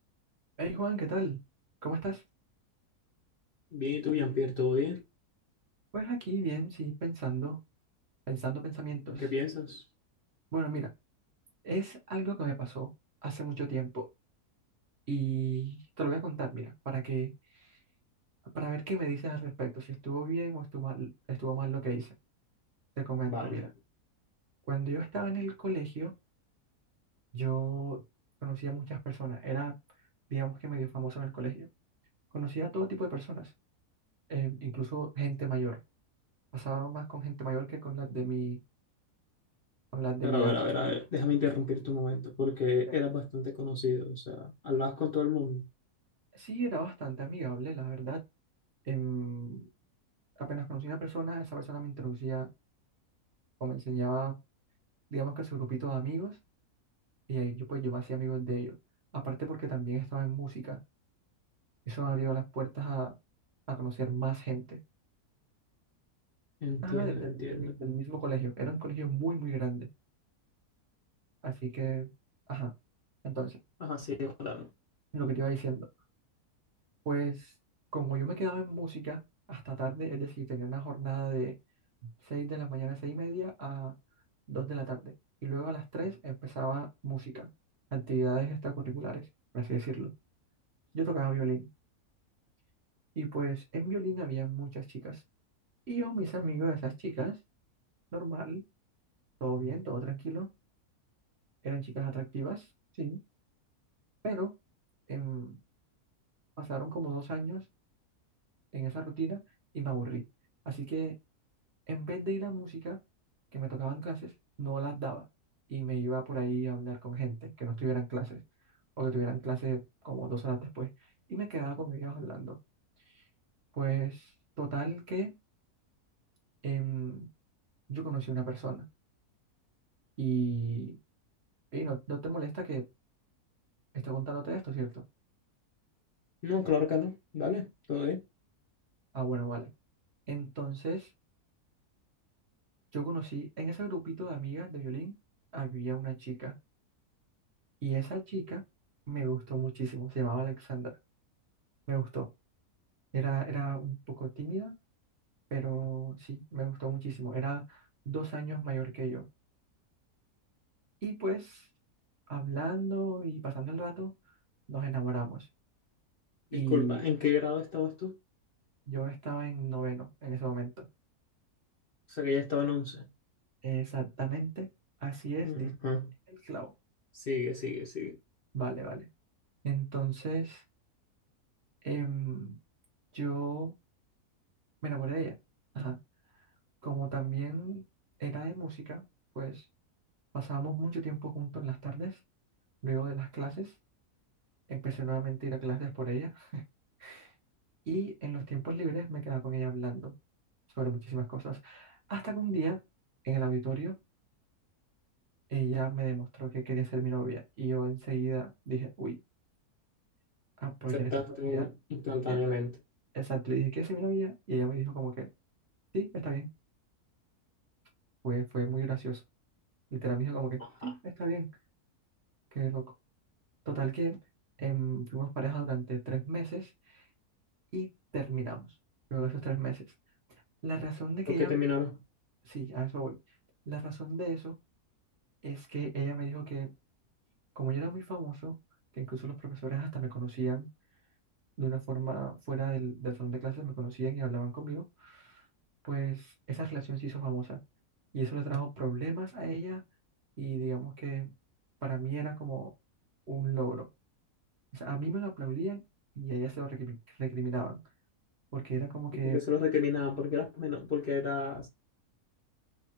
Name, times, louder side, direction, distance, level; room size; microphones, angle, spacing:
voice 1, 0.6-1.4 1.8-2.2 5.9-7.6 8.3-9.3 10.5-10.9 11.6-12.9 13.2-14.1 15.1-17.8 18.5-22.1 23.0-23.7 24.7-26.1 27.3-28.0 28.4-29.7 30.3-31.7 32.3-33.5 34.3-35.8 36.5-38.6 39.9-40.5 42.9-43.0 46.3-48.2 48.8-49.7 50.4-52.5 53.6-54.4 55.1-56.4 57.3-58.8 59.1-60.8 61.9-63.2 63.7-64.8 66.8-69.9 71.4-72.1 72.5-72.7 73.2-73.6 75.1-75.9 77.0-77.5 77.9-79.2 79.5-81.6 82.0-83.9 84.5-85.1 85.4-87.5 87.9-89.3 89.5-90.1 90.9-91.7 93.2-95.2 95.9-97.4 98.1-98.6 99.4-100.5 101.6-102.7 103.0-103.2 104.2-104.5 105.1-105.6 106.6-107.6 108.7-109.4 109.7-110.2 110.7-111.1 111.9-113.0 113.5-114.3 114.6-115.2 115.7-118.4 119.0-120.9 121.3-122.6 123.8-124.3 124.6-125.4 126.6-127.3 127.9-128.8 130.2-131.0 131.7-132.8 133.9-135.0 139.1-139.7 140.3-141.1 142.9-145.1 145.5-146.5 147.8-148.6 149.1-150.9 151.9-152.3 153.1-154.7 155.5-159.2 161.0-161.7 162.3-164.1 164.7-165.5 166.5-167.0 168.9-170.8 173.6-174.7 175.0-175.7 176.3-176.7 178.5-179.1 179.6-180.6 181.8-182.6 183.1-183.7 184.8-185.4 185.7-186.0 186.8-187.8 188.2-189.0 189.4-189.6 190.3-192.2 192.8-193.7 194.7-196.6 197.0-197.3 197.9-200.1 200.7-202.8 203.2-204.0 205.5-209.2 210.6-211.1 211.5-211.7 212.3-212.4 213.1-215.3 215.9-216.5 218.2-219.2 219.9-221.5 222.5-222.9 223.7-224.2 224.6-227.0 227.7-228.7 229.1-229.9 230.6-231.5 232.4-233.2 233.7-234.5 235.4-236.7 237.6-238.5 239.0-240.7 241.6-245.4 245.8-247.6 248.1-249.8 250.4-251.3 251.8-252.7 253.3-253.9 254.7-255.8 256.2-257.8 258.5-259.4, right 5 dB, 50° right, 1.1 m, -34 dB
voice 2, 3.7-5.0 9.1-9.8 23.3-23.7 40.2-45.6 66.6-67.8 73.8-74.7 136.4-138.2 166.5-168.1 172.1-173.1 175.4-176.1 177.1-178.2 210.9-212.7 220.8-220.9 231.3-232.0 259.2-261.7, left 5 dB, 50° left, 0.8 m, -31 dB
3.5 x 2.3 x 2.8 m
omnidirectional pair, 1.6 m